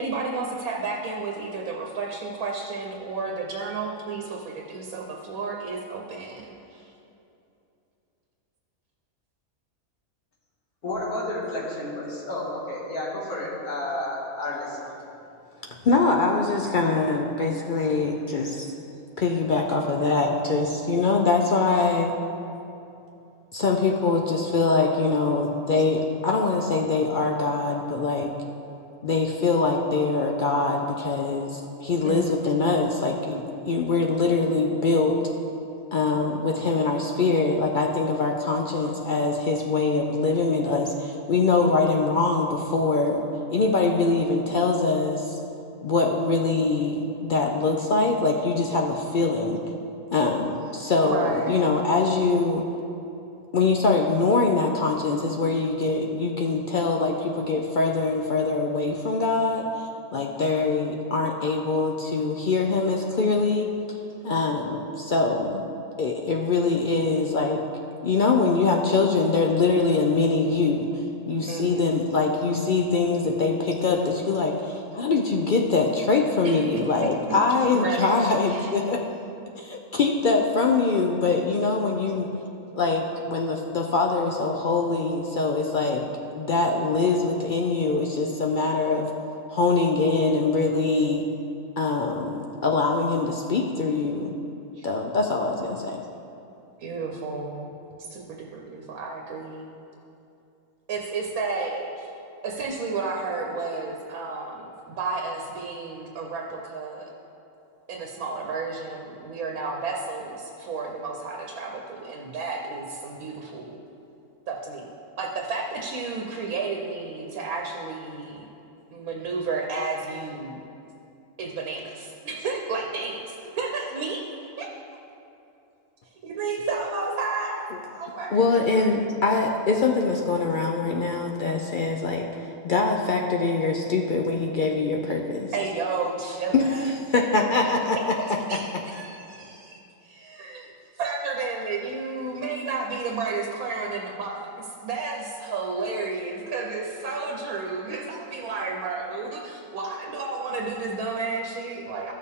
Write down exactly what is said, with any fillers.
Anybody wants to tap back in with either the reflection question or the journal, please feel free to do so. The floor is open. What about the reflection was? Oh, okay. Yeah, go for it, uh, Arlis. No, I was just gonna basically just piggyback off of that. Just, you know, that's why some people just feel like, you know, they, I don't want to say they are God, but like they feel like they are God because He lives within us. Like you, we're literally built Um, with Him in our spirit. Like I think of our conscience as His way of living in us. We know right and wrong before anybody really even tells us what really that looks like. Like you just have a feeling. Um, so, you know, as you, when you start ignoring that conscience is where you get, you can tell like people get further and further away from God. Like they aren't able to hear Him as clearly. Um, so It, it really is like, you know, when you have children, they're literally a mini you. You see them, like, you see things that they pick up that you like, how did you get that trait from me? Like, I tried to keep that from you. But, you know, when you, like, when the, the Father is so holy, so it's like that lives within you. It's just a matter of honing in and really um, allowing Him to speak through you. So that's all I was gonna say. Beautiful, super duper beautiful. I agree. It's it's that essentially what I heard was um, by us being a replica in a smaller version, we are now vessels for the Most High to travel through, and that is some beautiful stuff to me. Like the fact that you created me to actually maneuver as you is bananas. Like thanks. Me? You think so, Most High? Well, and I, it's something that's going around right now that says like God factored in your stupid when He gave you your purpose. Hey yo, chill. Factored in that you may not be the brightest crown in the box. That's hilarious because it's so true. Because I'd be like, bro, why do I want to do this dumb ass shit? Like.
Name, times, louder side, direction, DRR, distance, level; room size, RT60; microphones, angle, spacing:
voice 1, 0.0-6.9 32.0-32.6 51.0-51.6 71.5-72.0 76.4-76.6 77.5-78.7 94.7-94.8 96.8-99.8 100.9-102.1 102.4-107.1 107.9-113.8 114.5-114.9 115.2-118.4 118.9-120.6 121.4-124.3 124.6-124.7 126.2-127.6 127.9-128.4 135.5-136.9 137.6-137.7 138.2-152.1, right 4 dB, 75° right, 0 dB, 1.3 m, -32 dB
voice 2, 10.8-14.9, left 1 dB, 85° left, -5 dB, 2.4 m, -31 dB
voice 3, 15.7-18.7 19.2-22.1 23.5-28.3 29.0-33.4 33.7-35.2 35.9-43.2 43.5-45.4 45.8-49.6 50.1-52.6 53.5-63.7 64.2-65.6 66.0-67.6 68.0-79.0 79.6-82.3 82.7-86.1 86.3-89.1 89.5-91.2 91.8-94.3 94.8-96.1 128.3-135.5 136.5-138.0, left 3 dB, 65° left, 1 dB, 0.5 m, -23 dB
14.0 x 6.5 x 3.5 m, 2.7 s
omnidirectional pair, 1.5 m